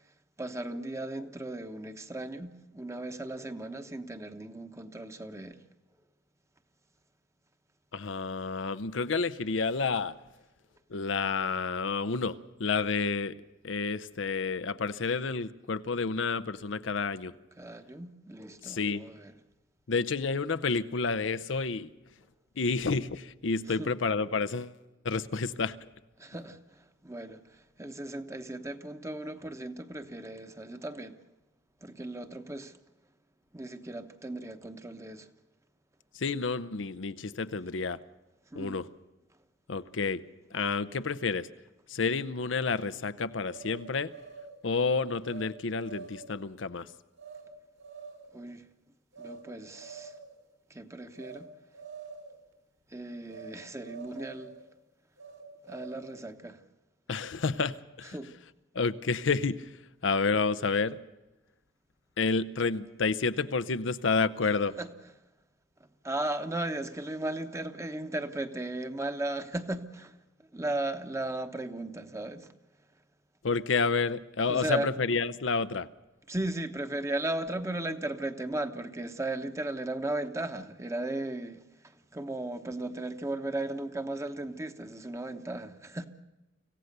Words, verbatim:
Pasar un día dentro de un extraño, una vez a la semana sin tener ningún control sobre él. Ah, creo que elegiría la, la uno, la de este, aparecer en el cuerpo de una persona cada año. ¿Cada año? Listo. Sí. De hecho, ya hay una película de eso y, y, y estoy preparado para esa respuesta. Bueno, el sesenta y siete punto uno por ciento prefiere esa. Yo también. Porque el otro, pues, ni siquiera tendría control de eso. Sí, no, ni, ni chiste tendría uno. Ok. Ah, ¿qué prefieres? ¿Ser inmune a la resaca para siempre o no tener que ir al dentista nunca más? Uy, no, pues, ¿qué prefiero? Eh, ser inmune al, a la resaca. Ok. A ver, vamos a ver. El treinta y siete por ciento está de acuerdo. Ah, no, es que lo mal inter- eh, interpreté mal la, la, la pregunta, ¿sabes? Porque, a ver, o, O o sea, sea, preferías la otra. sí, sí, prefería la otra, pero la interpreté mal, porque esta literal era una ventaja, era de como pues no tener que volver a ir nunca más al dentista, eso es una ventaja.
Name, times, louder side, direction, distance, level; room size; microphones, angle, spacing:
voice 1, 0.4-5.6 17.6-19.3 23.8-23.9 26.2-31.2 31.8-32.8 33.5-35.3 38.5-38.8 48.3-48.6 49.2-50.1 50.7-51.5 52.9-54.5 55.6-56.6 58.1-58.3 64.8-64.9 66.0-70.2 70.5-72.5 74.5-74.9 76.3-86.1, right 2 dB, 15° right, 1.1 m, -36 dB
voice 2, 7.9-10.1 10.9-13.3 13.6-17.3 18.6-19.0 19.9-21.9 22.6-24.8 25.0-25.8 36.1-38.0 38.5-38.9 39.7-40.2 40.5-41.5 41.9-44.1 44.6-46.9 57.1-58.1 58.7-59.7 60.0-61.0 62.2-64.8 73.4-75.9, left 4 dB, 75° left, 0.7 m, -30 dB
sound 1, 43.5-44.6 45.2-45.5 45.8-46.4 47.2-47.4 47.8-48.3 49.1-49.4 49.7-50.4 51.1-51.4 51.7-52.4 53.3-53.5 53.8-54.6 55.2-56.2, right 5 dB, 75° right, 3.8 m, -46 dB
25.5 x 16.0 x 6.7 m
head